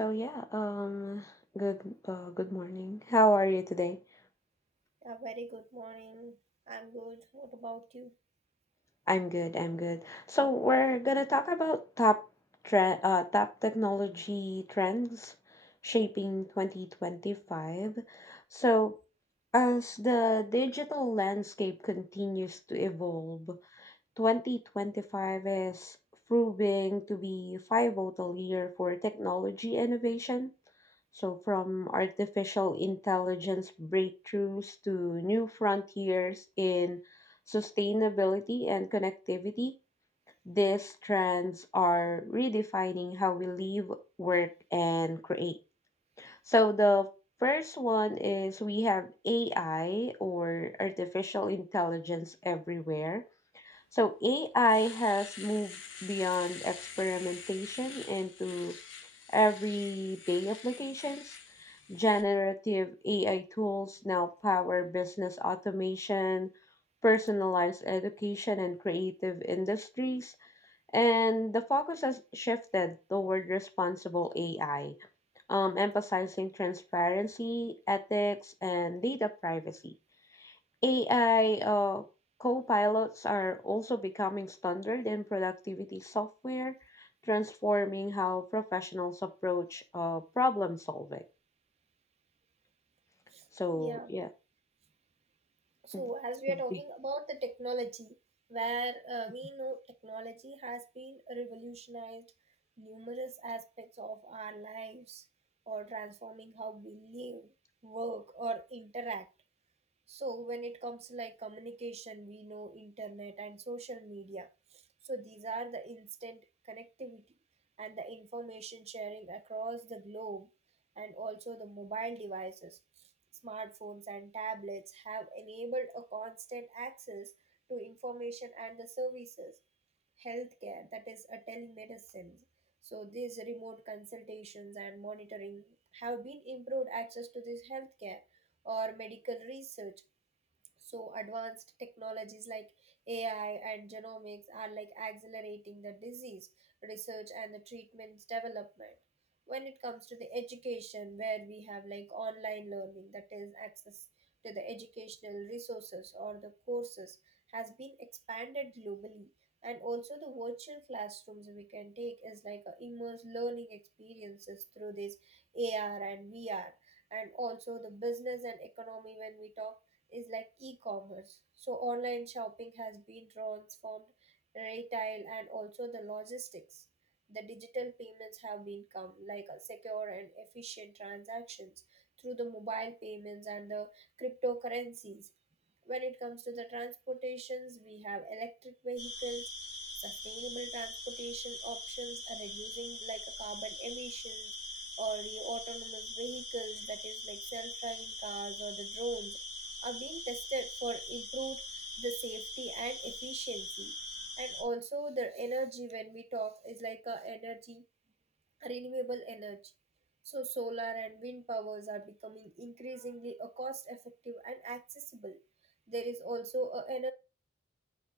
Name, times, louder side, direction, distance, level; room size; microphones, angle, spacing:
voice 1, 0.0-4.0 9.1-12.2 12.6-15.3 15.8-18.9 19.5-26.0 26.3-30.5 31.1-37.0 37.5-39.7 40.5-45.6 46.2-47.1 47.4-53.2 53.6-55.8 56.0-58.7 59.3-66.5 67.0-70.3 70.9-74.9 75.5-79.9 80.4-80.5 80.8-82.0 82.4-91.2 93.6-94.3 95.9-96.0, left 1 dB, 15° left, 0.6 m, -30 dB
voice 2, 5.0-6.4 6.7-8.1 93.3-93.4 93.7-94.1 95.8-98.2 98.5-102.3 102.8-105.2 105.7-107.5 107.8-109.3 110.1-114.5 115.0-117.2 117.8-120.5 121.0-122.8 123.4-127.3 127.7-129.5 130.2-132.4 132.8-135.6 135.9-138.2 138.6-140.0 140.9-146.5 146.8-149.0 149.5-154.0 154.4-157.2 157.5-159.3 159.6-169.8 170.1-176.8 177.3-185.3 185.9-189.5 190.0-194.6 195.0-199.4 199.8-203.9 204.4-207.8 208.6-209.6 210.3-214.0 214.2-215.4 215.9-217.1, right 3 dB, 35° right, 0.6 m, -40 dB
Domestic sounds home sounds, 54.0-54.1 54.5-62.2, left 6 dB, 85° left, 1.0 m, -47 dB
sound 1, 189.0-204.6, left 1 dB, 55° left, 3.9 m, -42 dB
6.9 x 5.1 x 3.5 m
head